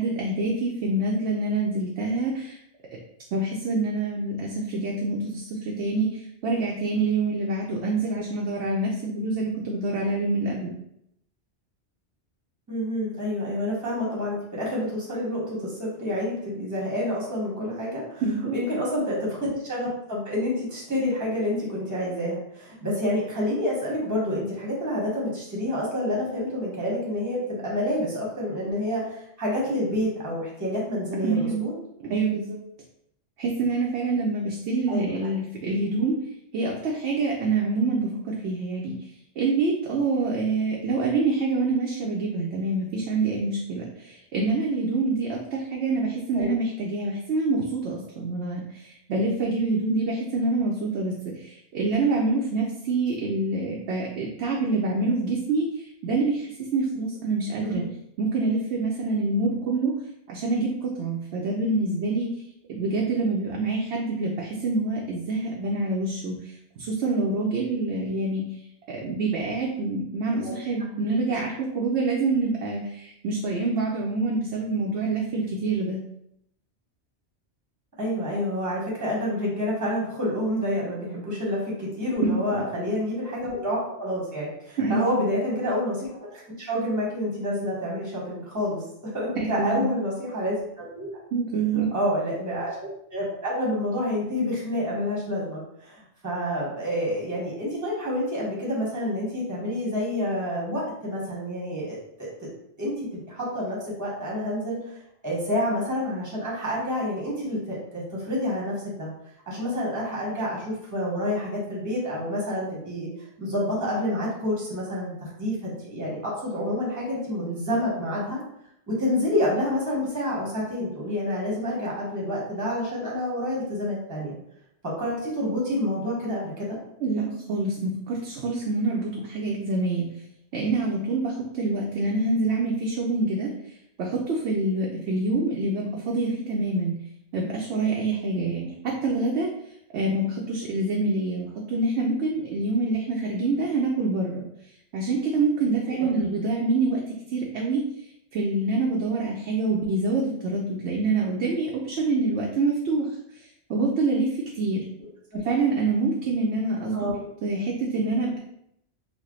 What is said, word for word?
عدد أهدافي في النزلة اللي أنا نزلتها، آآ فباحس إن أنا للأسف رجعت لنقطة الصفر تاني، وارجع تاني اليوم اللي بعده أنزل عشان أدوّر على نفس البلوزة اللي كنت بادوّر عليها اليوم اللي قبله. اهم، أيوه، أيوه، أنا فاهمة طبعًا، أنتِ في الآخر بتوصلي لنقطة الصفر يا عيني، بتبقي زهقانة أصلًا من كل حاجة، ويمكن أصلًا ت تفقدي الشغف أصلًا بإن أنتِ تشتري الحاجة اللي أنتِ كنتِ عايزاها. بس يعني خلّيني أسألِك برضه، أنتِ الحاجات اللي عادةً بتشتريها أصلًا اللي أنا فهمته من كلامِك إن هي بتبقى ملابس أكتر من إن هي حاجات للبيت أو احتياجات منزلية، أيوه، مضبوط؟ أيوه بالضبط. باحس إن أنا فعلًا لمّا باشتري ال أيوه، أيوه. الف الهدوم هي أكتر حاجة أنا عمومًا بافكّر فيها، يعني البيت آه، آآ لو قابلني حاجة وأنا ماشية باجيبها تمام، ما فيش عندي أي مشكلة، إنّما الهدوم دي أكتر حاجة أنا باحس إن أنا أيوه. محتاجاها، باحس إن أنا مبسوطة أصلًا وأنا بالِف أجيب هدوم دي باحس إن أنا مبسوطة، بس اللي أنا باعمله في نَفْسي ال ب التعب اللي باعمله في جسمي ده اللي بيحسسني خلاص أنا مش قادرة، إمم. ممكن ألِف مثلًا المول كُلّه عشان أجيب قطعة، فده بالنسبة لي بجد لمّا بيبقى معايا حد ب باحس إن هو الزهق بان على وشه، خصوصًا لو راجل يعني آآ بيبقى قاعد م بمعنى أيوه، أصح بنرجع فاهماكِ. آخر خروجة لازم نبقى مش طايقين بعض عمومًا بسبب موضوع اللَف الكتير ده. أيوه، أيوه، هو على فكرة أغلب الرجالة فعلًا خُلقهم ضيّق، ما بيحبوش اللَف الكتير، واللي هو خلّينا نجيب الحاجة ونروّح وخلاص يعني. فهو أيوه، بدايةً كده أول نصيحة ما تاخديش راجل معاكِ وأنتِ نازلة تعملي shopping خالص، ده أيوه، أول نصيحة لازم تاخديها. بالضبط. آه، لأ ب عشان في الأغلب الموضوع هينتهي بخناقة ما لهاش لازمة. ف آآ يعني أنتِ طيب حاولتِ قبل كده مثلًا إن أنتِ تعملي زي وقت مثلًا، يعني ت ت أنتِ تبقي حاطة لنفسِك وقت أنا هانزل آآ ساعة مثلًا علشان ألحق أرجع، يعني أنتِ اللي ت ت تفرضي على نفسِك ده، عشان مثلًا ألحق أرجع أشوف ورايا حاجات في البيت، أو مثلًا تبقي مضبّطة قبل ميعاد كورس مثلًا بتاخديه، فأنتِ يعني أقصد عمومًا حاجة أنتِ ملزمة بميعادها، وتنزلي قبلها مثلًا بساعة أو ساعتين، تقولي أنا لازم أرجع قبل الوقت ده علشان أنا ورايا التزامات تانية. فكرتِ تربطي الموضوع كده قبل كده؟ لأ خالص، ما فكّرتش خالص إن أنا أربطه بحاجة إلزامية، لإن على طول باحُط الوقت اللي أنا هانزل أعمل فيه shopping ده، باحُطّه في ال في اليوم اللي بابقى فاضية فيه تمامًا، ما بيبقاش ورايا أي حاجة يعني، حتى الغدا آآ ما باحُطّوش إلزامي ليّا، باحُطّه إن إحنا ممكن اليوم اللي إحنا خارجين ده هناكل برّه، عشان كده ممكن ده فعلًا اللي بيضيّع منّي وقت كتير أوي في إن أنا بادوّر على حاجة وبيزوّد التردُّد، لإن أنا قُدّامي option إن الوقت مفتوح، فبافضل ألِف كتير. بالضبط. ففعلًا أنا ممكن إن أنا أضبط آه. حتّة إن أنا أبقى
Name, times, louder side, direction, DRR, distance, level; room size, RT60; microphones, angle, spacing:
voice 1, 0.0-2.6 3.3-10.7 18.2-18.5 31.2-31.6 32.1-32.6 33.4-36.1 36.5-38.9 39.4-55.7 56.0-57.8 58.2-59.9 60.3-62.3 62.7-68.4 68.9-76.0 82.2-82.4 84.8-85.1 89.4-89.8 91.3-91.9 127.0-130.1 130.5-133.5 134.0-136.9 137.3-139.5 139.9-144.4 144.9-147.0 147.3-147.8 148.3-153.1 153.7-154.3 154.5-154.8 155.4-157.1 157.4-158.4, right 3 dB, 80° right, -2 dB, 0.8 m, -26 dB
voice 2, 12.7-18.2 18.5-31.7 34.9-35.4 46.3-46.5 57.7-57.9 70.4-70.5 71.2-71.3 78.0-91.1 91.9-102.3 102.8-105.0 105.2-109.1 109.5-113.1 113.4-118.4 118.9-124.4 124.8-126.8 146.0-146.2 156.9-157.3, left 1 dB, 15° right, -5 dB, 1.0 m, -28 dB
4.1 x 2.2 x 3.0 m, 0.75 s
omnidirectional pair, 1.1 m